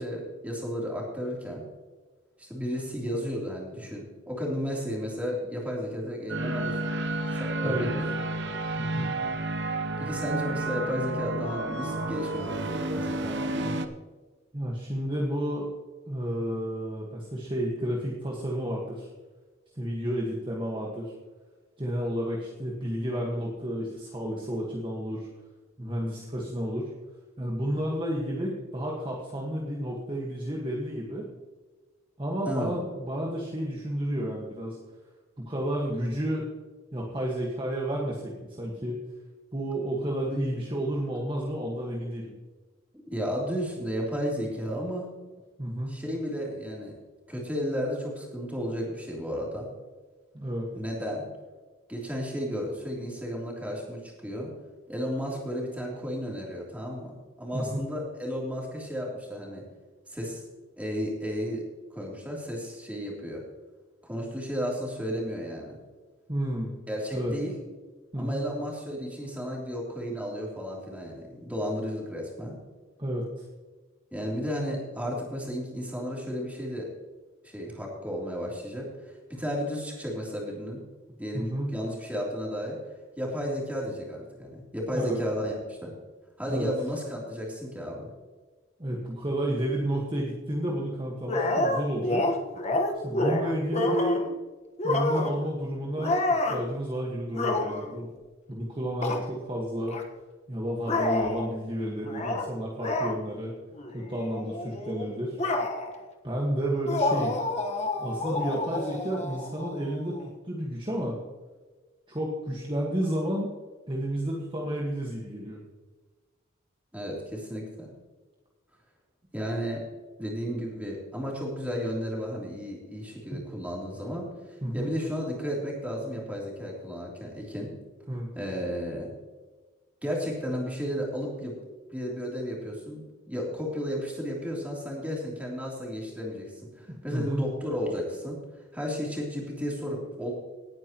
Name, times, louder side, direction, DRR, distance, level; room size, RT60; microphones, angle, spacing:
voice 1, 0.0-1.6 2.4-6.8 7.3-8.1 9.0-9.3 10.0-13.8 32.4-32.7 43.1-45.1 45.9-46.9 47.3-49.7 50.7-51.3 51.9-54.5 54.9-59.6 60.1-60.4 60.8-61.6 61.9-63.4 64.0-65.8 66.9-67.5 68.2-72.6 74.1-76.9 77.4-80.8 81.2-82.7 83.2-85.9 86.4-88.1 116.9-117.9 119.3-119.8 120.2-127.7 128.3-129.1 130.0-131.5 131.9-140.3, equal, 5° right, -3 dB, 3.3 m, -33 dB
sound 1, 6.3-13.9, right 2 dB, 55° right, 0.9 m, -31 dB
voice 2, 8.8-9.1 14.5-15.7 16.1-19.1 19.7-21.1 21.8-25.3 25.8-26.9 27.4-31.3 32.2-34.8 35.4-36.5 36.9-39.0 39.5-42.3 45.6-46.0 50.3-50.7 57.5-57.8 66.3-66.7 67.1-67.4 68.1-68.4 73.0-73.4 81.3-81.7 84.9-85.2 86.5-86.7 88.8-92.2 93.0-94.2 94.8-96.2 96.5-98.1 98.5-100.0 100.5-103.5 103.9-105.4 106.2-107.3 108.0-111.2 112.1-113.5 113.9-115.6 123.3-123.4 124.6-124.9 128.1-128.3 137.1-137.5, equal, 25° right, -2 dB, 1.6 m, -31 dB
sound 2, 91.3-94.3 94.8-95.5 96.0-96.7 97.3-98.0 99.0-99.2 99.9-100.0 100.8-101.5 102.0-102.5 102.8-103.2 103.7-103.9 104.2-106.0 106.9-110.2, left 2 dB, 30° left, 1.3 m, -28 dB
19.0 x 9.5 x 3.0 m, 1.3 s
head